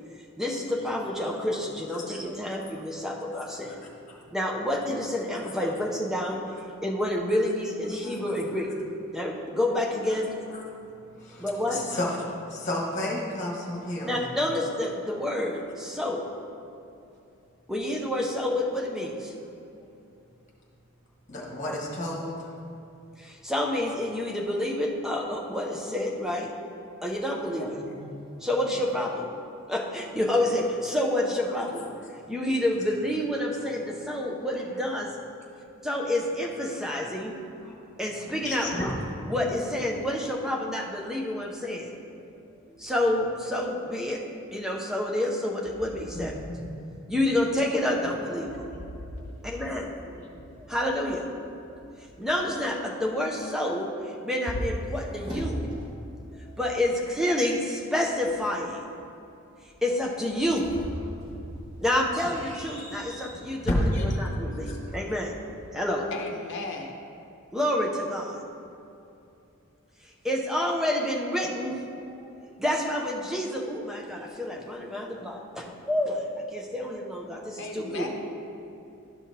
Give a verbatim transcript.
This is the problem with y'all Christians. You don't take your time for this stuff about saying. Now, what did it say in Amplified? It breaks it down in what it really means in Hebrew and Greek. Now, go back again. But what? So, so faith comes from here. Now, notice the, the word so. When you hear the word so, what, what it means? The, what is told. So means you either believe it or, or what is said, right? Or you don't believe it. So what's your problem? You always say, so what's your problem? You either believe what I'm saying, the so, what it does. So it's emphasizing and speaking out what it's saying. What is your problem not believing what I'm saying? So, so be it. You know, so it is. So what, what means that? You either gonna take it or don't believe it. Amen. Hallelujah. Notice that the word so may not be important to you, but it's clearly specifying. It's up to you. Now I'm telling you the truth. Now it's up to you to believe or not believe. Amen. Hello. Amen. Glory to God. It's already been written. That's why when Jesus, oh my God, I feel like running around the block. Ooh, I can't stay on here long, God. This is too big.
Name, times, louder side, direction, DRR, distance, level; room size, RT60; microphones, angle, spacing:
voice 1, 0.4-3.8 4.3-6.4 6.8-8.7 9.1-10.3 11.4-11.8 14.1-16.3 17.7-19.3 23.2-26.5 27.0-27.8 28.4-29.3 29.7-31.9 32.3-35.1 35.8-37.4 38.0-38.7 39.3-41.9 42.7-44.2 44.5-46.3 47.1-48.5 48.8-49.1 49.4-51.3 51.8-55.8 56.3-58.8 59.8-60.9 61.8-63.6 64.0-65.3 65.7-66.0 67.5-68.4 70.2-71.8 72.2-76.2 76.5-78.1, left 1 dB, ahead, -2 dB, 0.6 m, -29 dB
voice 2, 11.2-14.3 21.3-22.5 27.7-28.0 37.6-37.7 38.4-38.9 46.1-46.6 48.5-48.6 49.5-49.6 50.2-50.4 63.6-64.8, left 1 dB, 35° left, -4 dB, 1.5 m, -31 dB
sound 1, 54.6-56.1 60.2-63.5, equal, 20° right, 1.3 m, -40 dB
voice 3, 66.1-67.0 77.6-78.1, left 3 dB, 55° left, 2 dB, 0.8 m, -36 dB
12.0 x 5.6 x 2.8 m, 2.6 s
head